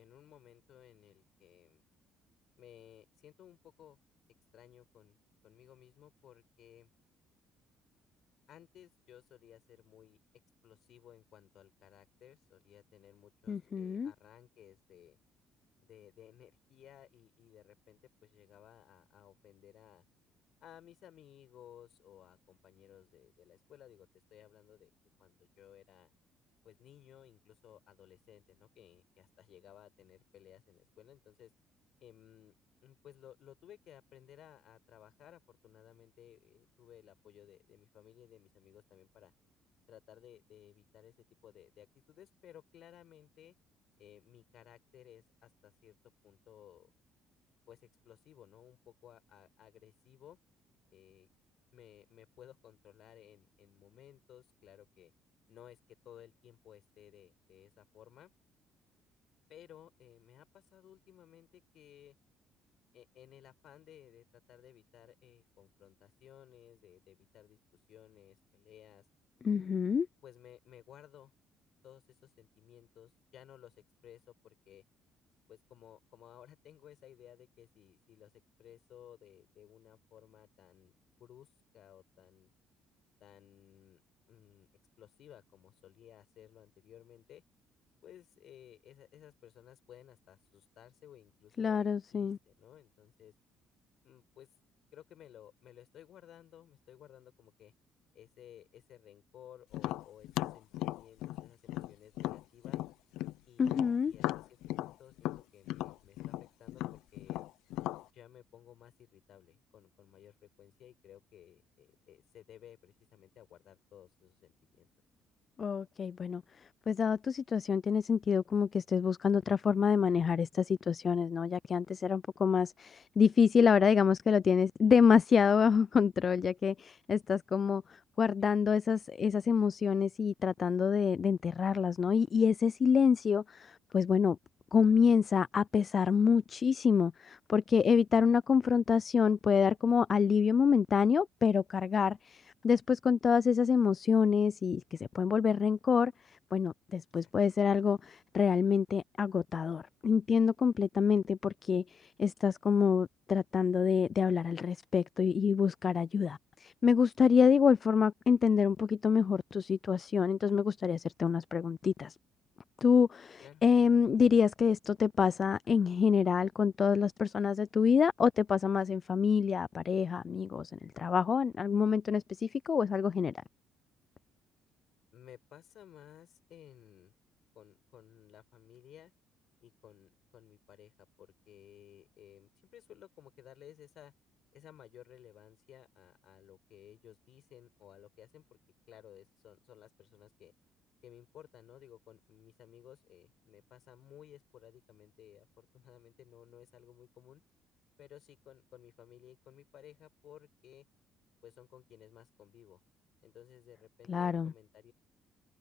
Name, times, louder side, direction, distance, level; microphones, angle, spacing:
voice 1, 0.0-1.8 2.6-4.0 4.5-5.2 5.4-6.9 8.5-10.2 10.6-15.2 15.8-20.0 20.6-24.9 25.2-26.1 26.6-31.5 32.0-32.5 32.8-39.3 39.9-41.1 41.4-43.5 44.0-46.0 46.2-46.9 47.7-50.4 50.9-51.3 51.7-55.1 55.5-55.8 56.0-58.3 59.5-62.2 62.9-67.6 67.9-69.0 70.2-71.3 71.8-73.7 74.0-74.8 75.5-78.3 78.6-81.5 81.7-82.5 83.2-84.7 85.0-87.4 88.0-93.3 94.0-94.5 94.9-97.7 98.1-102.8 103.5-107.4 108.1-114.9 147.2-147.3 163.4-163.6 175.1-177.1 177.5-179.1 179.6-184.1 184.5-188.6 188.9-190.5 191.0-197.4 198.0-200.9 201.4-202.8 203.2-204.9, left 11 dB, 60° left, 4.8 m, -57 dB
voice 2, 13.5-14.1 69.4-70.1 91.6-92.4 103.6-104.1 115.6-116.4 116.9-134.4 134.7-162.2 162.8-170.7 171.0-173.3 204.1-204.5, left 6 dB, 35° left, 0.3 m, -27 dB
Tap, 99.7-103.4 103.6-108.0, left 16 dB, 85° left, 0.7 m, -37 dB
cardioid pair, 125°, 0 cm